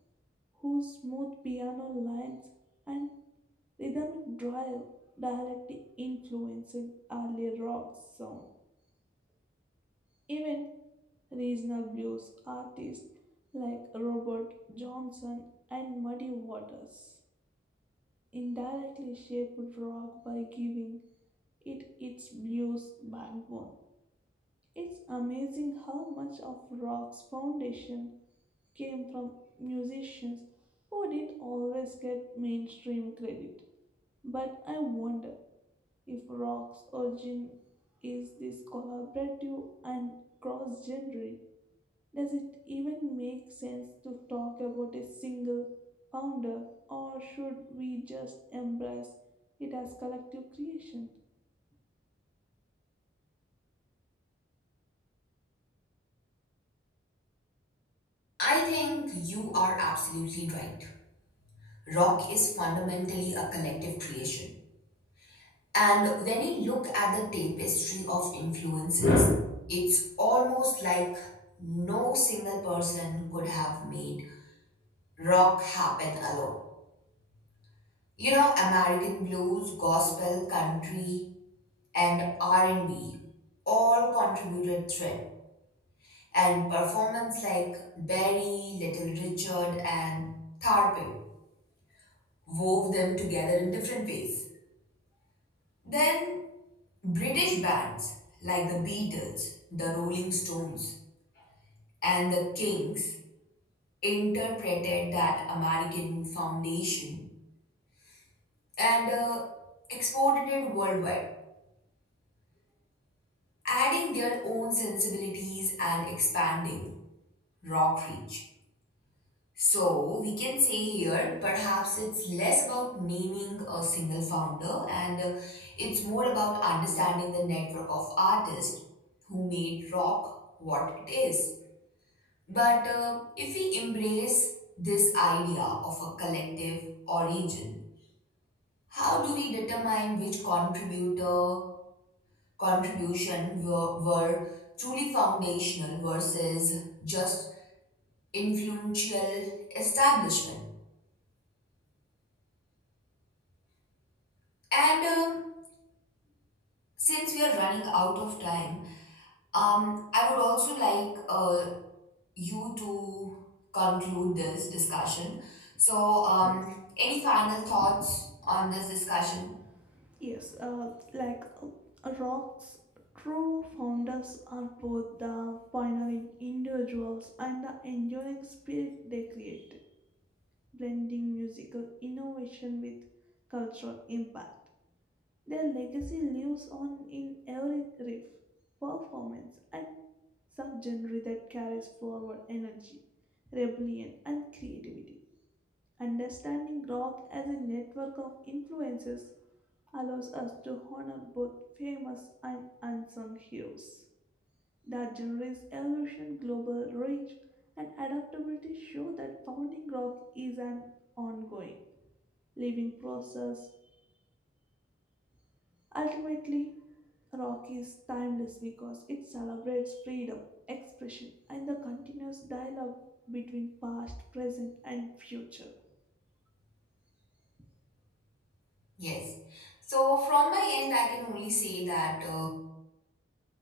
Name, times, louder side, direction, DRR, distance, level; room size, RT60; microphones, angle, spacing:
voice 1, 0.6-2.4 2.9-3.1 3.8-4.9 5.2-8.4 10.3-10.7 11.3-13.0 13.5-15.4 15.7-17.2 18.3-21.0 21.7-23.7 24.8-28.1 28.8-29.3 29.6-30.4 30.9-33.5 34.2-35.3 36.1-37.5 38.0-40.1 40.4-41.4 42.1-45.7 46.1-49.1 49.6-51.1 166.4-166.6 169.7-171.7 172.0-172.8 173.1-179.8 180.7-182.9 183.5-184.5 185.5-188.2 188.8-189.9 190.6-193.0 193.5-195.0 196.0-199.3 199.9-201.5 201.8-204.0 204.9-207.2 207.8-210.8 211.2-211.8 212.6-213.7 215.9-216.7 217.3-220.4 220.7-222.9 223.3-225.7, equal, 5° right, 0 dB, 0.3 m, -37 dB
voice 2, 58.4-60.9 61.9-64.5 65.3-65.4 65.7-71.3 71.6-74.2 75.2-76.6 78.2-81.3 81.9-83.2 83.7-85.2 86.1-90.3 90.6-91.1 92.5-94.3 95.8-96.4 97.0-98.1 98.4-100.9 102.0-103.1 104.0-107.2 108.8-109.5 109.9-111.3 113.6-116.9 117.6-118.4 119.6-128.7 129.3-130.3 130.6-131.5 132.5-134.5 134.8-137.8 138.9-141.7 142.6-144.5 144.8-147.4 148.3-150.6 154.7-155.4 157.0-161.7 162.4-163.4 163.7-168.2 168.5-169.5 229.0-232.5, left 1 dB, 55° left, -4 dB, 1.1 m, -29 dB
4.0 x 2.2 x 2.3 m, 0.92 s
head